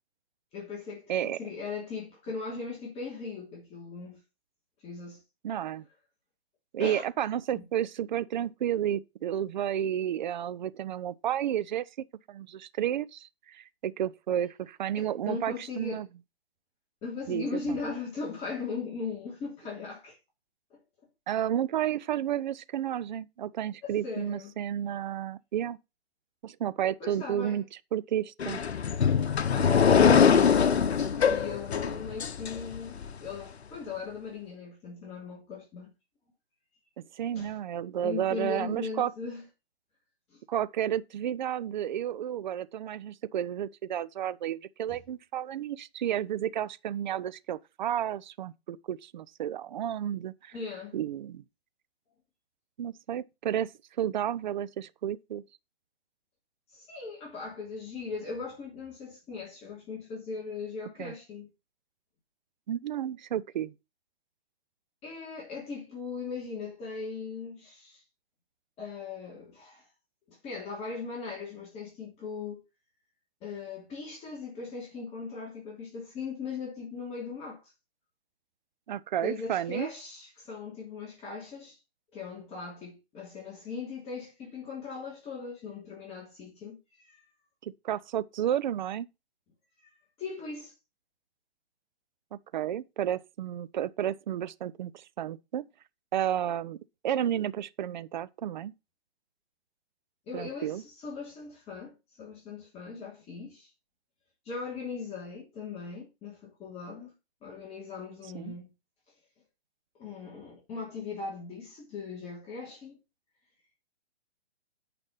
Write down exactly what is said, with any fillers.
Eu pensei que É, era tipo canoagem, mas tipo em rio, que aquilo. Jesus. não é? E, epá, não sei, foi super tranquilo e eu levei, eh, levei também o meu pai e a Jéssica, fomos os três. Aquilo foi, foi funny. O meu o meu Não pai costuma. consigo, não consigo Diz então. imaginar o teu pai num, num, num caiaque. Ah, o meu pai faz boas vezes canoagem. Ele está A inscrito numa sério. cena. Yeah. Acho que o meu pai é Pois está todo muito bem. desportista. E eu meio que. Ele, pois, ele era da Marinha, né? Portanto é normal que goste de barcos. Sim, não, ele adora. Mas qual- Independentemente. qualquer atividade, eu, eu agora estou mais nesta coisa das atividades ao ar livre, que ele é que me fala nisto. E às vezes aquelas caminhadas que ele faz, uns percursos não sei de onde, Yeah. e não sei, parece saudável estas coisas. Sim, opá, há coisas giras. Eu gosto muito, não sei se conheces, eu gosto muito de fazer eh, geocaching. Não, isso é o quê? É, é tipo, imagina, tens. ah, depende, há várias maneiras, mas tens tipo ah, pistas e depois tens que encontrar tipo a pista seguinte, mas na, tipo, no meio do mato. Ok, Tens as funny. caches, que são tipo umas caixas, que é onde está tipo, a cena seguinte, e tens que tipo, encontrá-las todas num determinado sítio. Tipo caça ao tesouro, não é? Tipo isso. Ok, parece-me pa- parece-me bastante interessante. Ah, era menina para experimentar também, Eu, eu tranquilo. esse sou bastante fã, sou bastante fã, já fiz. Já organizei também na faculdade. Organizámos Sim. um, um- uma atividade disso, de geocaching.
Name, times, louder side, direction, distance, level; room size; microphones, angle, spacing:
voice 1, 0.5-4.2 4.8-5.2 6.8-7.0 7.5-7.6 14.9-16.0 17.0-20.2 20.7-20.8 23.8-24.5 27.0-27.6 29.5-30.6 30.9-35.9 37.3-37.6 38.0-39.4 40.3-40.4 50.5-51.0 56.7-61.5 65.0-68.0 68.8-69.9 70.3-72.6 73.4-77.6 79.2-81.8 82.1-87.2 89.8-90.7 100.3-103.7 104.4-107.1 107.4-108.7 110.0-113.0, left 4 dB, 20° left, 3.1 m, -39 dB
voice 2, 5.4-5.8 6.7-11.9 12.3-16.1 17.3-17.8 21.3-25.8 26.4-27.6 27.9-28.6 37.1-39.1 40.5-50.5 50.9-51.4 52.8-53.7 54.0-55.4 61.0-61.1 62.7-63.7 78.9-79.9 87.6-89.1 92.3-95.7 96.1-96.8 97.0-98.7 100.3-100.8 108.3-108.5, right 10 dB, 45° right, 0.7 m, -31 dB
sound 1, 28.4-33.1, left 7 dB, 80° left, 1.1 m, -23 dB
9.2 x 5.3 x 5.6 m
hypercardioid pair, 145°, 32 cm